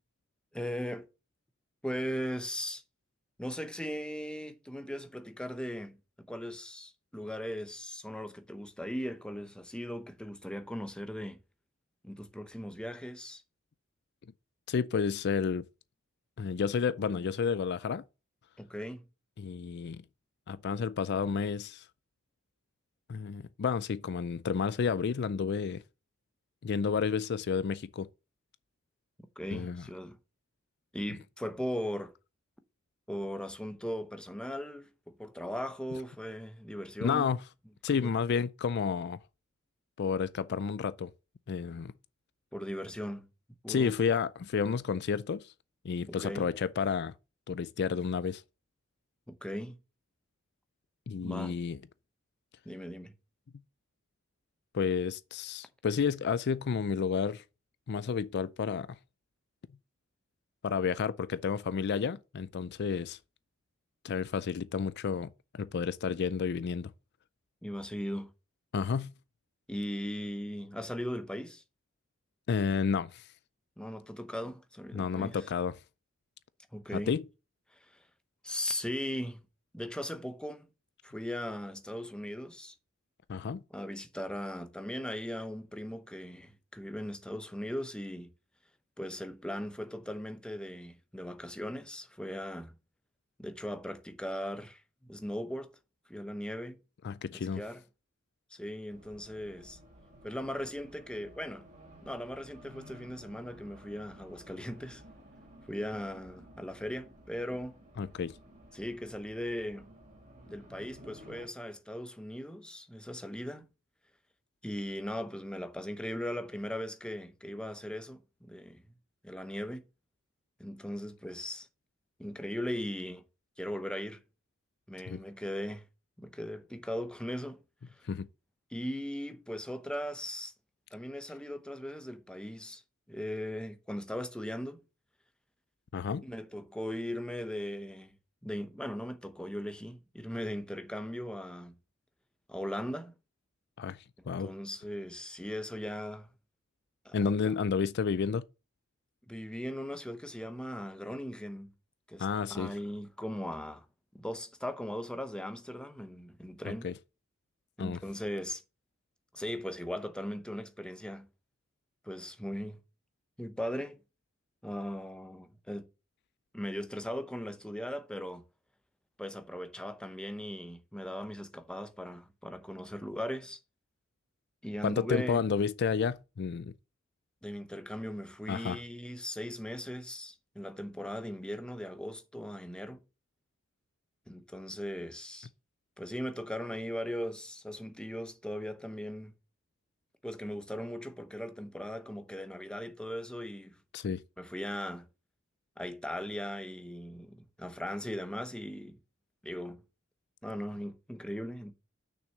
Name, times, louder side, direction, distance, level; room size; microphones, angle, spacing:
voice 1, 0.5-1.1 1.8-2.8 3.4-6.0 6.3-11.4 12.0-13.4 18.6-19.0 29.4-30.2 30.9-32.1 33.1-37.3 37.9-38.1 42.5-43.3 43.6-43.9 46.2-46.5 49.3-49.8 51.2-51.6 52.6-53.1 67.6-68.3 69.7-71.6 73.8-75.5 76.7-77.2 78.4-79.4 79.7-80.7 81.0-82.7 83.7-88.3 89.0-92.8 93.4-94.8 95.1-95.7 96.1-96.8 97.3-97.8 98.5-99.8 100.2-101.7 102.0-105.0 105.7-107.8 108.7-109.9 110.5-113.6 114.6-118.8 119.2-119.8 120.6-121.7 122.2-123.2 123.6-124.2 124.9-125.9 126.2-127.6 127.9-128.0 128.7-130.5 130.9-132.8 133.1-134.8 136.2-138.1 138.4-141.7 142.5-143.1 144.4-146.3 147.0-147.5 149.3-151.7 152.1-153.9 154.1-156.9 157.8-158.6 159.3-161.3 162.0-162.8 163.4-164.0 164.6-165.9 166.5-168.4 169.2-173.6 174.6-175.4 177.4-183.0 184.3-185.5 186.0-189.3 190.2-193.8 194.4-195.0 195.8-199.0 199.4-199.8 200.4-201.7, equal, 5° left, 0.8 m, -38 dB
voice 2, 14.7-15.6 16.4-18.0 19.4-20.0 20.5-21.9 23.1-25.8 26.6-28.1 29.5-29.8 37.0-37.4 37.8-39.2 40.0-41.1 41.5-41.9 43.7-45.5 45.8-47.1 47.5-48.4 51.1-51.8 54.7-57.4 57.9-59.0 60.6-63.2 64.0-66.9 68.7-69.1 72.5-73.3 74.9-75.8 76.9-77.2 83.3-83.6 97.0-97.6 108.0-108.4 125.1-125.2 128.0-128.3 135.9-136.2 143.8-144.0 144.3-144.5 147.1-148.4 152.2-152.7 156.6-156.9 157.8-158.0 174.8-176.7 178.5-178.8 193.9-194.2, left 6 dB, 55° left, 0.4 m, -31 dB
Race car auto racing, 98.9-111.5, equal, 40° right, 3.6 m, -54 dB
6.5 x 6.1 x 6.6 m
head